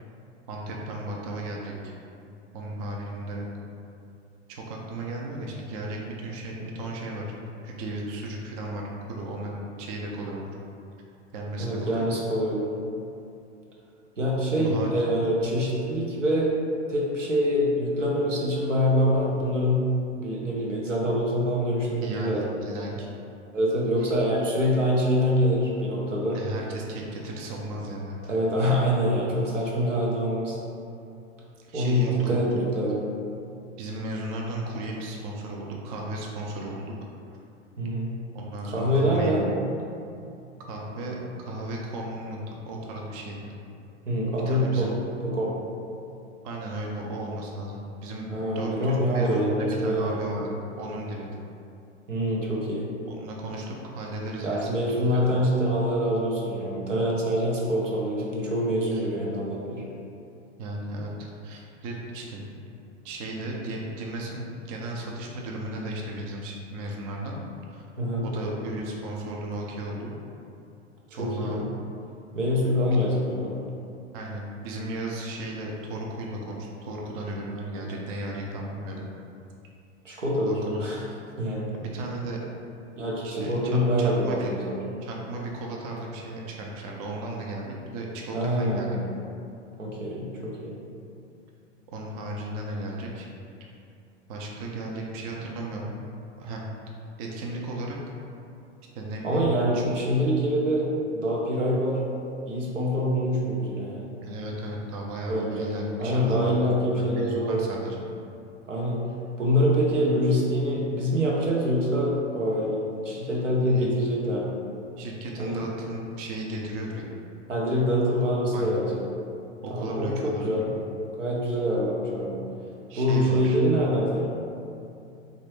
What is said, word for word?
Antep'ten baklava gelecek. Onun haricinde yok. Çok aklıma gelmiyor da işte gelecek bütün şey, bir ton şey var. Şu cevizli sucuk falan var. Kuru, onların şeyi de kolay olur. Gelmesi de Evet, kolay olur. gelmesi kolay olur. Yani Onun şey, harici e, çeşitlilik ve tek bir şeye yüklenmemesi için bayağı ben, ben bunların bir ne bileyim Excel tablosuna falan dönüştürmek güzel. yani illaki. Evet, evet, yoksa yani sürekli aynı şeyden gelir bir noktada. E, herkes kek getirirse olmaz yani. Evet aynen yani çok saçma bir halde olmaz. Şeyi Ona dikkat bulduk. etmek lazım. Bizim mezunlardan kurye bir sponsor bulduk. Kahve sponsoru bulduk. Hı hı. Ondan sonra Kahvelerden mail, kahve, kahve nokta com mu? O tarz bir şeydi. hı, Bir tane bizim, adı nokta com. aynen öyle o olması lazım. Bizim Ha, dördüncü biliyorum ya orayı mezununda bir tane hatırlıyorum. abi vardı. Onun direkt. Hı, çok iyi. Onunla konuştuk. Hallederiz Yani biz neyse. mezunlardan cidden Allah razı olsun ya. Muhtemelen sadece sponsorluğu çünkü çoğu mezun gibi yani Allah bilir. Yani evet. Bir de işte şeyde Dim- Dimes'in genel satış müdürlüğüne de işte bizim ş- mezunlardan. Hı hı, O da ürün sponsorluğuna okey oldu. çok iyi ya. Vallahi Benim suyu kalmayacak bu arada. aynen. Bizim Yağız şeyle Torku'yla konuştuk. Torku'dan ürünler gelecek. Ne gelecek tam bilmiyorum. Çikolatadır Torku'nun yani. bir tane de Gerçi işte işte Torku'nun çak, bayağı bir çakma bir markası var. çakma bir kola tarzı bir şeyler çıkarmışlardı. Ondan da gelecek. Bir de çikolata falan Ha, gelecek. okey, çok iyi. Onun haricinde ne gelecek? Başka gelecek bir şey hatırlamıyorum. Heh, etkinlik olarak işte ne Ama bileyim. yani çünkü şimdilik yine de daha bir ay var. İyi sponsor bulmuş muyuz yine yani? Evet evet daha bayağı var. Evet. İlla Aynen daha inşallah ileriki bir Allah şeyler bereket yaparız. versin. Aynen. Bunları peki lojistiğini biz mi yapacağız yoksa e, şirketler direkt Hmm, getirecekler mi? Şirketin Onu, dağıtım şeyi getiriyor direkt. ha, direkt dağıtım bağımlısı da Aynen. gelecek. Okula Tamam, o çok bırakıyorlar. güzel. Gayet güzel ayarlamış abi. Bu Şey var. şeyleri nereden?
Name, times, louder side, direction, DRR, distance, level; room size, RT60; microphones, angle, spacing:
voice 1, 0.5-1.8 2.5-3.5 4.5-7.2 7.6-10.5 11.3-12.1 14.4-15.3 22.0-23.1 24.0-24.1 26.3-28.3 31.7-32.4 33.8-36.9 38.3-39.4 40.7-42.4 42.7-43.5 44.5-44.9 46.4-51.3 53.1-54.9 55.1-55.2 58.9-59.1 60.6-62.5 63.0-67.4 67.7-67.8 68.2-70.2 71.1-71.6 73.0-73.1 74.1-79.1 80.4-80.8 81.7-82.4 83.2-84.5 85.0-88.9 91.9-93.3 94.3-96.0 96.4-96.7 97.2-98.0 98.9-99.5 99.7-99.8 104.2-108.0 113.1-113.2 113.7-113.9 115.0-117.0 118.5-118.8 119.6-120.5 122.9-123.6, right 1 dB, 30° right, -1 dB, 0.4 m, -35 dB
voice 2, 11.6-12.7 14.2-16.5 16.9-19.9 20.2-22.5 23.5-26.4 28.3-30.6 31.7-33.0 37.8-38.2 38.6-39.5 44.1-44.9 45.2-45.5 48.3-50.2 52.1-52.9 54.4-59.8 68.0-68.3 71.2-71.7 72.3-73.6 80.0-81.0 81.4-81.7 83.0-84.8 88.3-89.0 89.8-90.8 99.2-100.9 101.1-102.0 102.5-104.1 105.3-105.7 106.0-107.7 108.7-109.0 109.4-114.5 115.4-115.6 117.5-119.0 119.7-120.7 121.2-122.4 123.0-124.3, equal, 85° right, -3 dB, 0.7 m, -25 dB
3.2 x 2.6 x 3.2 m, 2.6 s
figure-of-eight pair, 95°, 37 cm